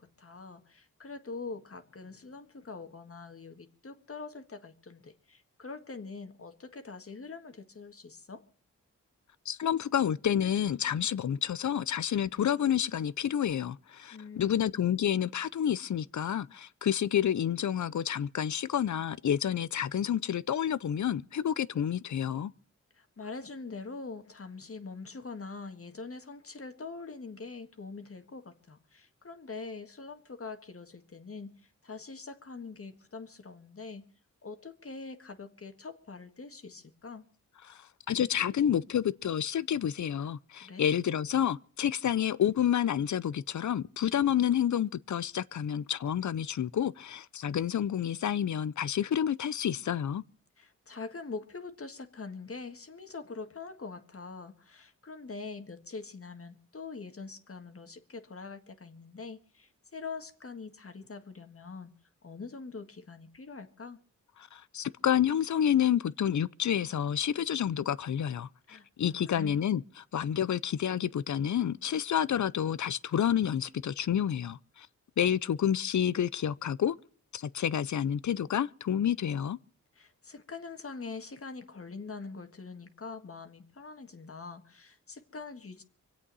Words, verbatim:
그쵸. 그래도 가끔 슬럼프가 오거나 의욕이 뚝 떨어질 때가 있던데, 그럴 때는 어떻게 다시 흐름을 되찾을 수 있어? 슬럼프가 올 때는 잠시 멈춰서 자신을 돌아보는 시간이 필요해요. 누구나 음, 동기에는 파동이 있으니까 그 시기를 인정하고 잠깐 쉬거나 예전의 작은 성취를 떠올려 보면 회복에 도움이 돼요. 말해준 대로 잠시 멈추거나 예전의 성취를 떠올리는 게 도움이 될 것 같아. 그런데 슬럼프가 길어질 때는 다시 시작하는 게 부담스러운데, 어떻게 가볍게 첫 발을 뗄 수 있을까? 아주 작은 목표부터 시작해 보세요. 그래? 예를 들어서 책상에 오 분만 앉아보기처럼 부담 없는 행동부터 시작하면 저항감이 줄고 작은 성공이 쌓이면 다시 흐름을 탈 수 있어요. 작은 목표부터 시작하는 게 심리적으로 편할 것 같아. 그런데 며칠 지나면 또 예전 습관으로 쉽게 돌아갈 때가 있는데, 새로운 습관이 자리 잡으려면 어느 정도 기간이 필요할까? 습관 형성에는 보통 육 주에서 십여 주 정도가 걸려요. 이 정말? 기간에는 완벽을 기대하기보다는 실수하더라도 다시 돌아오는 연습이 더 중요해요. 매일 조금씩을 기억하고 자책하지 않는 태도가 도움이 돼요. 습관 형성에 시간이 걸린다는 걸 들으니까 마음이 편안해진다. 습관을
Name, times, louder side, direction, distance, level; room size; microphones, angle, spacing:
voice 1, 0.0-8.4 14.1-14.8 22.9-34.1 34.4-37.2 40.5-40.8 50.6-61.9 62.2-64.0 68.7-68.9 69.1-69.6 80.0-85.8, left 4 dB, 45° left, 1.7 m, -44 dB
voice 2, 9.5-22.5 37.7-37.8 38.1-50.2 64.5-69.8 70.1-74.9 75.2-77.0 77.3-79.6, left 9 dB, 65° left, 0.6 m, -29 dB
25.0 x 8.4 x 5.5 m
cardioid pair, 55°, 32 cm